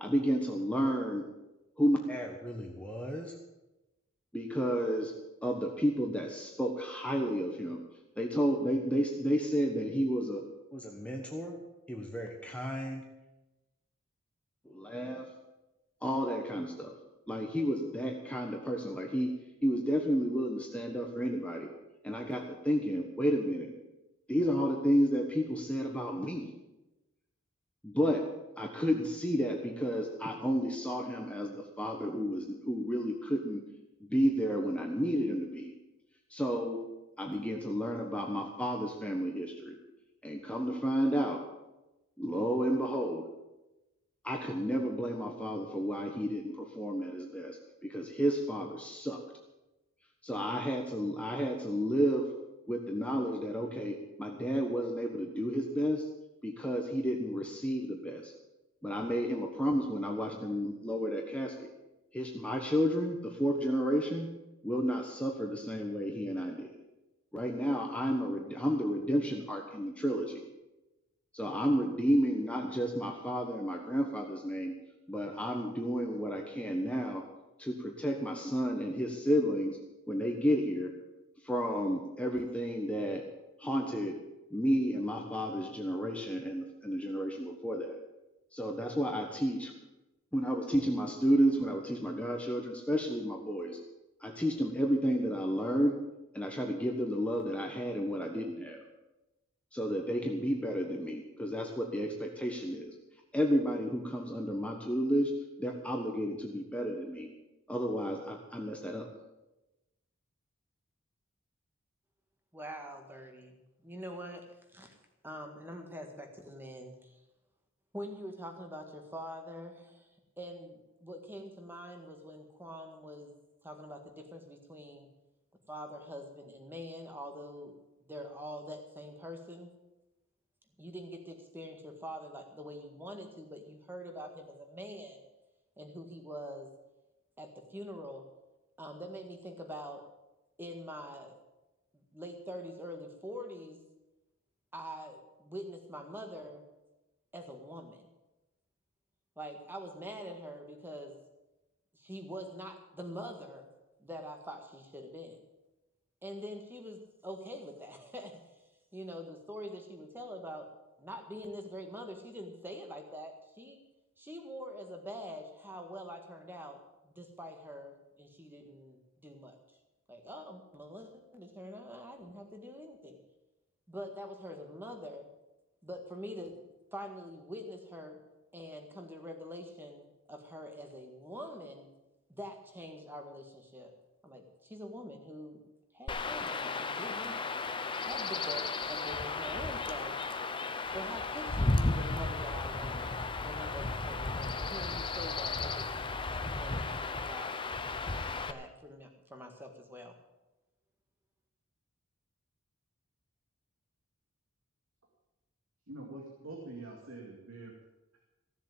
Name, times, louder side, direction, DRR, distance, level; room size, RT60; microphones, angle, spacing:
voice 1, 0.0-1.2 1.8-3.3 4.3-5.1 5.4-7.8 8.2-10.4 10.7-11.5 11.9-13.0 14.6-15.3 16.0-16.9 17.3-19.3 19.6-21.7 22.0-23.7 24.3-26.5 27.8-28.2 28.6-33.6 34.0-35.7 36.3-36.8 37.2-39.7 40.2-41.4 42.2-43.2 44.2-49.2 50.2-52.3 52.7-56.0 56.4-58.3 58.8-61.7 62.1-64.3 64.6-66.7 67.3-70.4 71.3-74.7 75.1-77.2 77.6-79.8 80.1-80.9 81.4-83.2 83.6-84.2 84.5-88.0 88.5-89.7 90.3-93.8 94.2-95.9 96.3-98.8 99.7-102.9 103.3-105.3 105.6-107.3 107.7-109.1, equal, 5° left, 1 dB, 1.2 m, -31 dB
voice 2, 112.5-115.0 115.2-117.2 117.9-120.1 120.4-123.3 123.6-125.1 125.7-127.8 128.0-129.7 130.8-135.2 135.8-136.7 137.4-138.3 138.8-140.1 140.6-141.4 142.1-143.8 144.7-146.6 147.3-148.1 149.4-151.2 151.9-153.7 154.0-155.4 156.2-158.5 158.9-160.7 161.0-163.8 164.2-169.6 170.1-173.2 173.9-175.3 175.8-176.6 176.9-178.2 178.5-181.9 182.3-183.9 184.2-185.6 185.9-187.5 188.0-190.2 190.9-193.1 193.4-195.9 196.5-197.5 198.4-200.2, equal, 10° right, 4 dB, 1.8 m, -45 dB
Chirp tweet / Wind / Stream, 186.1-198.5, left 3 dB, 25° left, 0.7 m, -34 dB
voice 3, 205.9-207.7, right 2 dB, 85° right, -1 dB, 2.4 m, -45 dB
15.5 x 7.3 x 8.9 m, 1.0 s
head